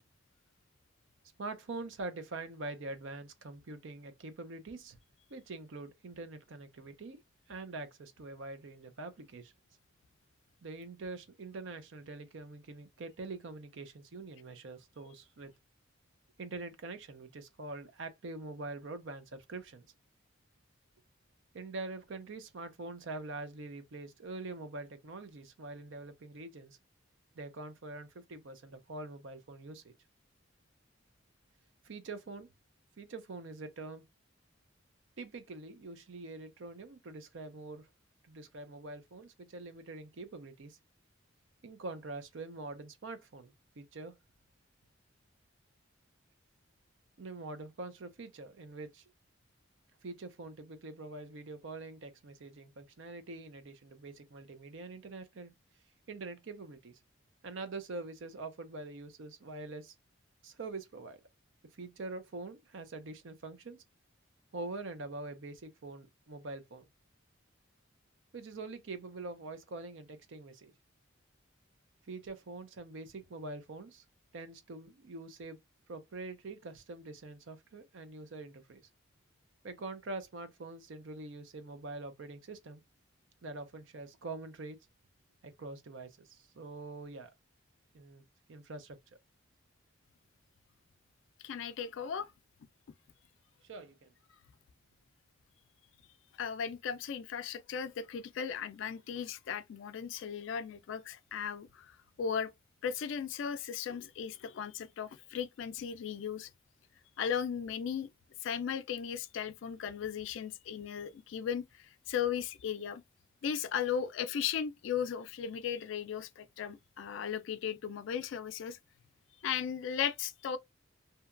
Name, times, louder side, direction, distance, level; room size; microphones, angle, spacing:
voice 1, 1.4-5.0 5.3-7.2 7.5-9.5 10.6-15.5 16.4-19.9 21.5-26.8 27.3-29.9 31.8-32.5 33.0-34.0 35.2-37.9 38.2-40.8 41.6-44.2 47.2-49.0 50.0-55.5 56.1-57.0 57.4-59.9 60.4-61.2 61.7-63.8 64.5-66.9 68.3-70.7 72.1-74.0 74.3-75.6 75.9-78.8 79.6-82.8 83.4-84.8 85.4-87.3 87.9-88.2 88.5-89.0 93.6-94.1, right 3 dB, 65° right, 0.5 m, -44 dB
voice 2, 91.4-92.3 96.4-101.9 102.2-102.5 102.8-106.5 107.2-108.1 108.4-113.0 113.4-118.8 119.4-120.6, left 8 dB, 65° left, 0.3 m, -36 dB
2.8 x 2.2 x 2.4 m
head